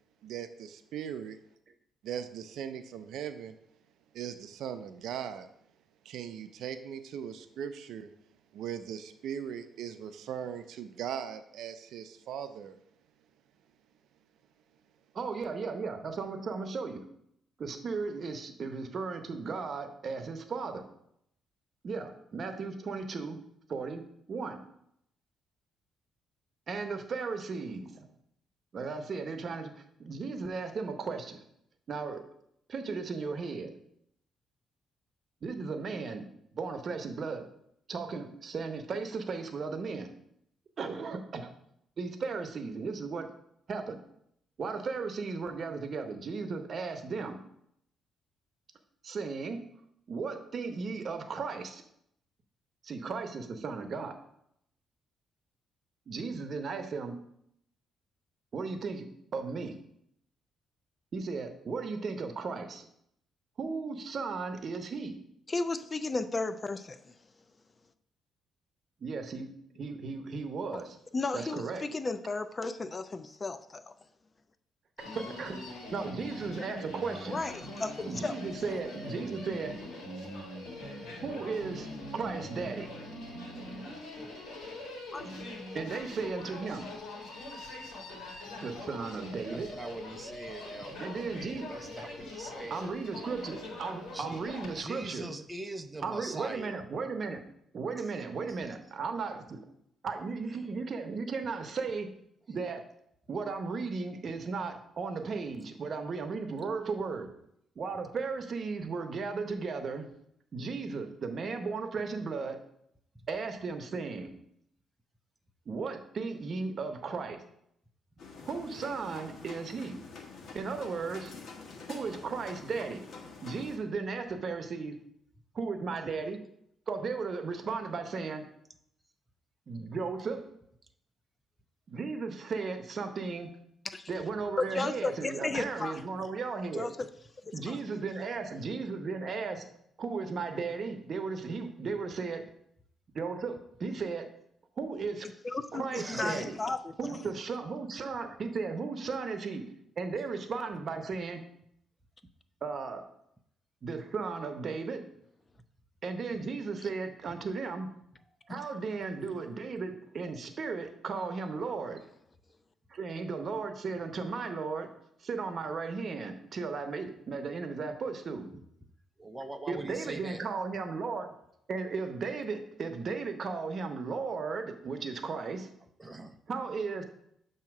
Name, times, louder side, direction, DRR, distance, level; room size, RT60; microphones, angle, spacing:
voice 1, 0.2-1.4 2.0-3.6 4.1-5.5 6.0-8.1 8.5-12.8, right 8 dB, 80° right, 9 dB, 0.4 m, -39 dB
voice 2, 15.1-17.0 17.6-20.8 21.8-23.4 23.7-24.6 26.7-28.1 28.7-31.4 31.9-32.2 32.7-33.7 35.4-36.3 36.5-37.5 37.9-40.1 40.8-41.5 42.0-43.3 43.7-44.0 44.6-47.4 49.0-49.6 50.1-51.8 52.8-54.1 56.1-57.2 58.5-59.1 59.3-59.8 61.1-62.8 63.6-65.2 69.0-69.5 69.7-71.0 71.3-71.8 75.4-75.6 75.9-77.4 78.1-79.8 81.2-82.9 85.7-86.9 88.6-89.7 91.0-91.7 92.7-95.3 96.0-97.4 97.7-99.6 100.0-102.1 102.5-102.8 103.3-107.3 107.8-110.1 110.5-112.6 113.3-114.3 115.7-117.4 118.5-120.0 120.5-121.3 121.9-123.1 123.4-125.0 125.5-126.4 126.9-128.4 129.7-130.5 131.9-133.5 134.1-136.9 137.5-139.7 140.0-142.4 143.1-144.3 144.8-145.3 145.7-146.6 147.0-149.7 150.0-151.4 152.6-153.0 153.8-155.0 156.0-157.9 158.5-162.0 162.9-164.9 165.2-168.5 169.7-171.3 171.7-175.7 176.5-177.0, right 4 dB, 50° right, 7 dB, 0.9 m, -35 dB
voice 3, 65.5-67.0 71.1-73.9 77.3-78.4 85.1-85.2 133.9-134.1 134.6-136.0 136.7-137.1 137.6-137.8 145.4-146.9, left 3 dB, 30° left, 11 dB, 0.4 m, -34 dB
Human voice, 75.0-94.8, left 1 dB, 80° left, 1.5 m, -43 dB
voice 4, 89.5-91.2 91.7-92.9 94.1-94.4 94.7-96.8 98.5-98.6 113.2-113.3 145.9-146.5 169.2-170.4 176.0-176.4, right 2 dB, 15° right, 5 dB, 0.6 m, -42 dB
sound 1, 118.2-123.8, left 4 dB, 65° left, 1.3 m, -47 dB
7.1 x 2.9 x 5.8 m, 0.73 s
cardioid pair, 90°, 0 cm